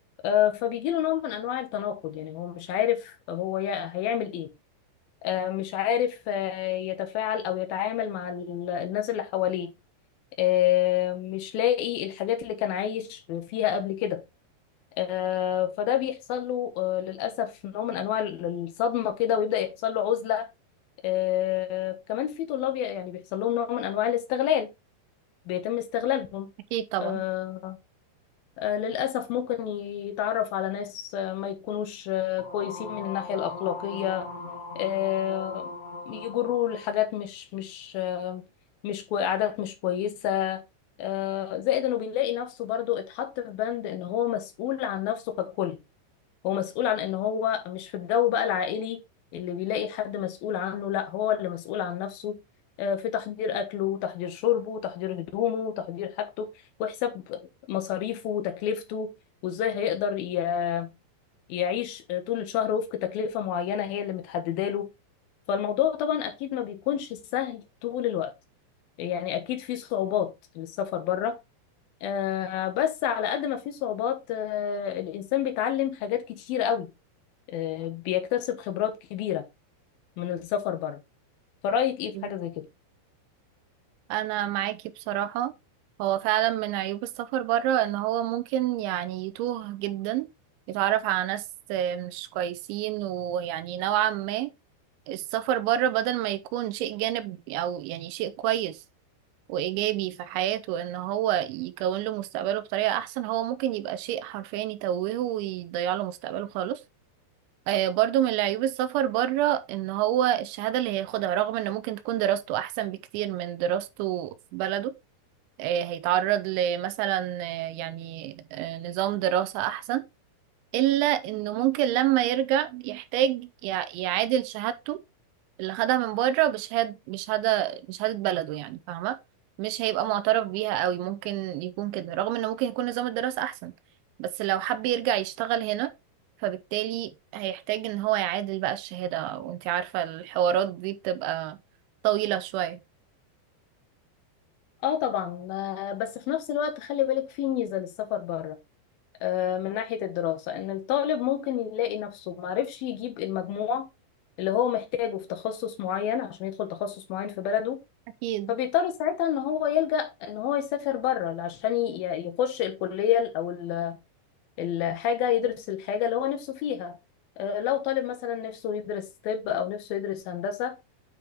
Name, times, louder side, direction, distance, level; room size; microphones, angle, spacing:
voice 1, 0.2-4.5 5.2-9.7 10.4-14.2 15.0-20.5 21.0-24.7 25.5-26.5 27.0-27.8 28.6-34.3 34.8-35.7 36.1-38.4 38.8-40.6 41.0-45.8 46.4-49.0 49.3-52.4 52.8-56.5 56.8-57.4 57.7-59.1 59.4-60.9 61.5-64.9 65.5-68.3 69.0-71.4 72.0-76.9 77.5-79.5 80.2-81.0 81.6-82.7 144.8-148.6 149.2-153.9 154.4-157.8 158.5-164.0 164.6-167.0 167.4-170.8, left 10 dB, 65° left, 2.6 m, -28 dB
voice 2, 26.7-27.2 82.2-82.3 84.1-85.5 86.0-90.3 90.7-91.4 91.7-94.5 95.1-98.8 99.5-106.8 107.7-114.9 115.6-120.0 120.7-125.0 125.6-129.2 129.6-133.7 134.2-135.9 136.4-141.6 142.0-142.8 158.2-158.5, right 12 dB, 85° right, 3.0 m, -28 dB
sound 1, 32.4-36.9, left 3 dB, 40° left, 1.1 m, -39 dB
9.4 x 4.6 x 3.5 m
omnidirectional pair, 5.4 m